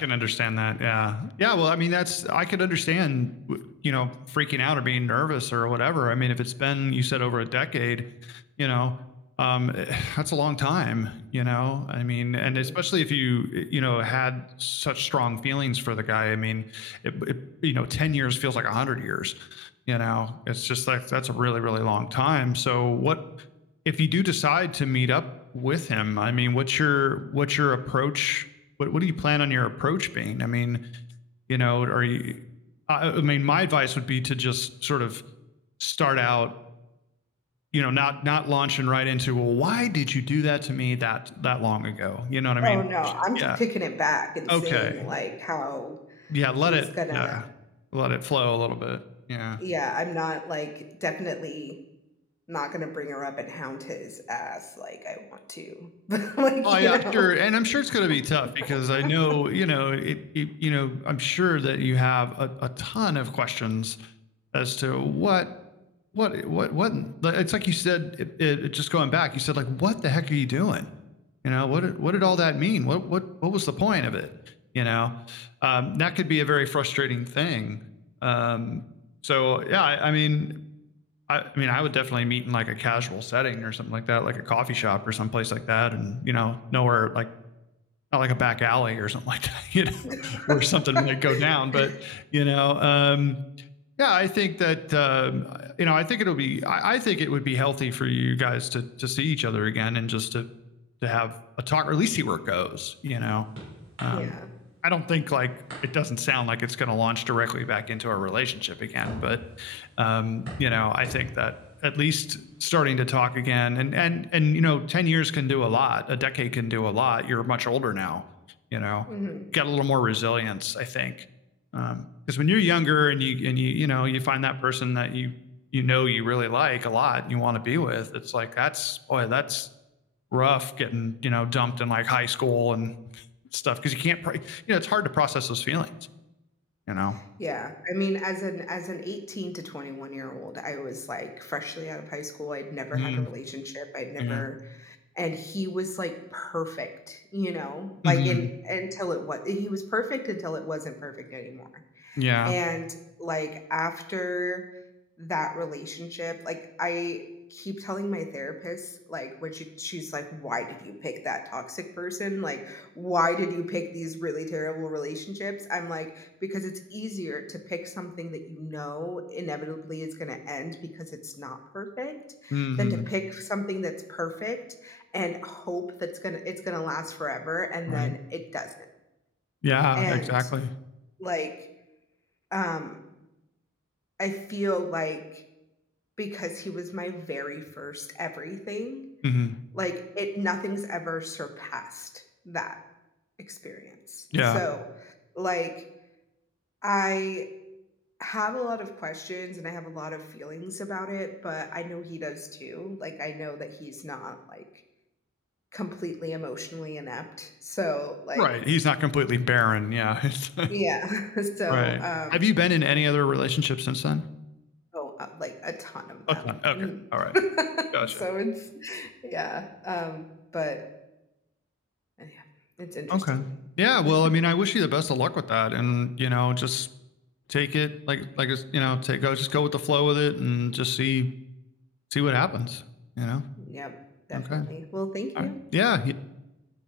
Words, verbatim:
can understand that. Yeah. Yeah. Well, I mean, that's, I could understand, you know, freaking out or being nervous or whatever. I mean, if it's been, you said over a decade, you know, um, that's a long time, you know, I mean, and especially if you, you know, had such strong feelings for the guy. I mean, it, it, you know, ten years feels like a hundred years, you know, it's just like, that's a really, really long time. So what, if you do decide to meet up with him, I mean, what's your, what's your approach? What, what do you plan on your approach being? I mean, you know, are you, I, I mean, my advice would be to just sort of start out, you know, not, not launching right into, well, why did you do that to me that, that long ago? You know what I Oh mean? no, I'm just Yeah. picking it back and Okay. saying like how Yeah. Let he's it, yeah. gonna, Let it flow a little bit. Yeah. yeah, I'm not like definitely not gonna bring her up and hound his ass like I want to. Oh Like, you yeah, I'm sure, know. and I'm sure it's going to be tough because I know, you know, it, it, you know, I'm sure that you have a, a ton of questions as to what, what, what, what. like, It's like you said, it, it, it just going back. You said like, what the heck are you doing? You know, what, did- what did all that mean? What, what, what was the point of it? You know, um, that could be a very frustrating thing. Um, so yeah, I, I mean. I, I mean, I would definitely meet in like a casual setting or something like that, like a coffee shop or someplace like that, and you know, nowhere like not like a back alley or something like that, you know, where something might go down. But you know, um, yeah, I think that um, you know, I think it'll be, I, I think it would be healthy for you guys to to see each other again and just to to have a talk, or at least see where it goes. You know, um, Yeah. I don't think like it doesn't sound like it's going to launch directly back into a relationship again, but um, you know, I think that at least starting to talk again, and and and you know, ten years can do a lot, a decade can do a lot. You're much older now, you know, hmm got a little more resilience, I think, because when you're younger and you and you you know you find that person that you you know you really like a lot, and you want to be with, it's like that's boy, that's rough getting you know dumped in like high school and stuff because you can't, pro- you know, it's hard to process those feelings, you know? Yeah. I mean, as an as an eighteen to twenty-one year old, I was like freshly out of high school. I'd never had a Mm, relationship. I'd yeah. never, and he was like perfect, you know, like hmm in until it was he was perfect until it wasn't perfect anymore. Yeah. And like after that relationship, like I keep telling my therapist, like when she she's like, why did you pick that toxic person? Like, why did you pick these really terrible relationships? I'm like, because it's easier to pick something that you know inevitably is gonna end because it's not perfect than to hmm pick something that's perfect and hope that's gonna it's gonna last forever and Right. then it doesn't. Yeah, And exactly. like um I feel like because he was my very first everything, hmm like it nothing's ever surpassed that experience. Yeah. So like I have a lot of questions and I have a lot of feelings about it, but I know he does too. Like I know that he's not like completely emotionally inept. So Right. like He's not completely barren. Yeah. yeah. So Right. Have you um been in any other relationships since then? Oh, uh, like a ton of A ton. them. Okay. All right. Mm. Gotcha. So it's yeah. Um, but uh, yeah, it's Okay. interesting. Yeah. Well, I mean, I wish you the best of luck with that, and you know, just take it like like it's you know, take go just go with the flow with it, and just see see what happens. You know. Yep, Okay. definitely. Well, thank All right. you. Yeah.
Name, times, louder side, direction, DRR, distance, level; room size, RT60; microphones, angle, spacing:
voice 1, 0.0-3.6 3.8-8.0 8.3-8.9 9.4-17.4 17.6-23.2 23.9-25.2 25.5-28.5 28.8-30.8 31.5-32.4 32.9-35.2 35.8-36.5 37.7-42.8 43.4-43.6 44.5-45.1 46.3-47.4 47.9-49.0 49.3-49.6 56.6-64.1 64.5-65.5 66.1-70.9 71.4-74.3 74.7-77.8 78.2-78.8 79.2-80.5 81.3-87.3 88.1-93.4 94.0-100.5 101.0-101.4 101.7-103.5 104.0-104.3 104.8-105.5 105.9-111.5 111.8-118.2 118.7-119.1 119.5-121.1 121.7-125.3 125.7-129.7 130.3-133.2 133.5-135.9 136.9-137.2 142.9-143.3 144.2-144.5 148.0-148.5 152.2-152.5 172.5-173.0 177.9-178.1 179.6-180.7 189.2-189.6 194.3-194.6 208.4-210.7 211.7-212.0 212.3-214.2 216.3-216.8 217.1-217.3 217.9-218.1 223.1-223.5 223.8-226.9 227.5-231.3 232.1-232.8 233.2-233.4 234.3-234.7 235.4-236.1, left 7 dB, 60° left, 17 dB, 0.3 m, -25 dB
voice 2, 12.4-12.8 42.6-46.4 46.7-47.4 49.6-51.8 52.5-57.2 57.7-57.8 58.6-59.4 72.1-72.4 90.0-90.6 90.9-91.9 104.1-104.5 119.1-119.5 137.1-151.7 152.0-152.9 153.2-154.6 155.2-157.2 157.5-172.1 172.4-178.9 179.9-180.5 181.2-181.5 182.5-183.0 184.2-185.4 186.2-189.1 189.7-192.8 193.5-194.2 194.5-195.8 196.8-197.5 198.2-204.6 205.7-208.5 210.7-212.5 214.9-217.0 217.3-217.9 218.2-220.3 220.5-220.8 222.2-222.4 222.8-223.5 233.7-233.9 234.3-235.6, left 2 dB, 15° left, 7 dB, 0.6 m, -32 dB
sound 1, 102.7-113.6, equal, 85° right, 3.3 m, -45 dB
8.3 x 5.6 x 4.7 m, 0.94 s
head